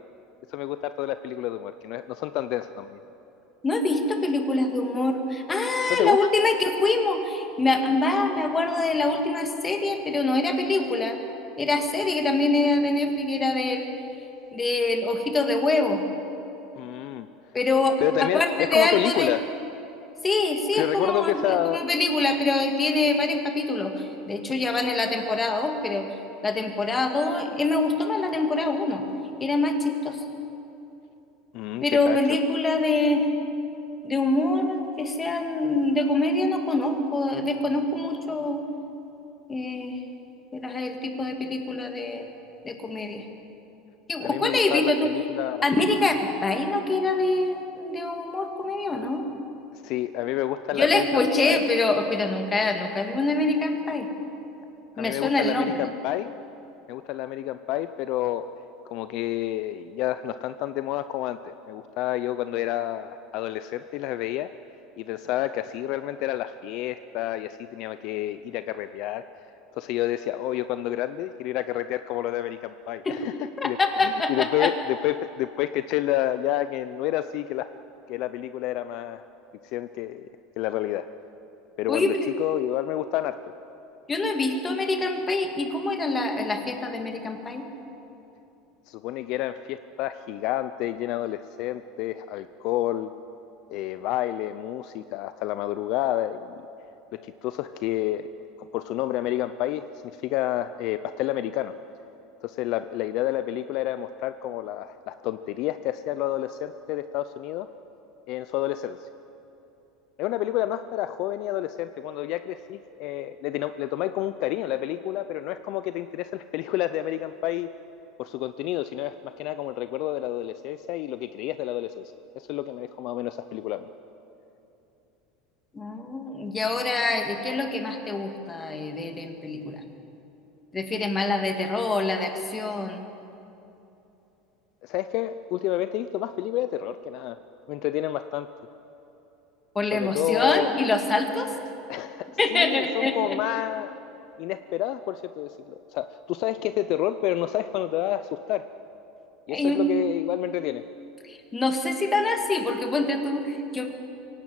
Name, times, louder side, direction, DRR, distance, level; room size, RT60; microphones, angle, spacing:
voice 1, 0.5-3.0 5.9-6.3 16.8-17.3 18.0-19.4 20.7-21.8 31.5-32.2 44.2-45.6 49.7-51.6 55.0-56.3 56.9-58.4 58.9-64.5 65.0-69.2 69.8-77.7 78.1-79.2 79.6-80.3 80.6-81.1 81.8-83.4 88.9-93.1 93.7-96.6 97.1-98.3 98.6-101.7 102.4-107.7 108.3-109.1 110.2-117.7 118.2-123.9 134.8-137.4 137.7-138.5 139.9-140.7 141.9-142.3 142.5-143.9 144.4-148.6 149.5-150.8, left 14 dB, 55° left, 12 dB, 0.6 m, -29 dB
voice 2, 3.6-11.2 11.6-13.9 14.5-16.0 17.5-18.0 18.3-19.3 20.2-26.0 26.4-29.0 29.4-30.2 31.8-33.3 34.0-38.6 39.5-39.9 40.5-42.2 42.6-43.2 44.1-45.1 45.6-49.2 50.8-54.1 55.0-55.6 73.1-73.2 73.6-74.7 81.9-82.3 84.1-87.6 125.7-129.8 130.7-133.0 139.8-141.5 142.4-143.4 149.5-149.8 151.3-153.9, left 2 dB, 15° left, 5 dB, 2.1 m, -25 dB
23.5 x 18.0 x 7.7 m, 2.9 s
supercardioid pair, 150°, 0 cm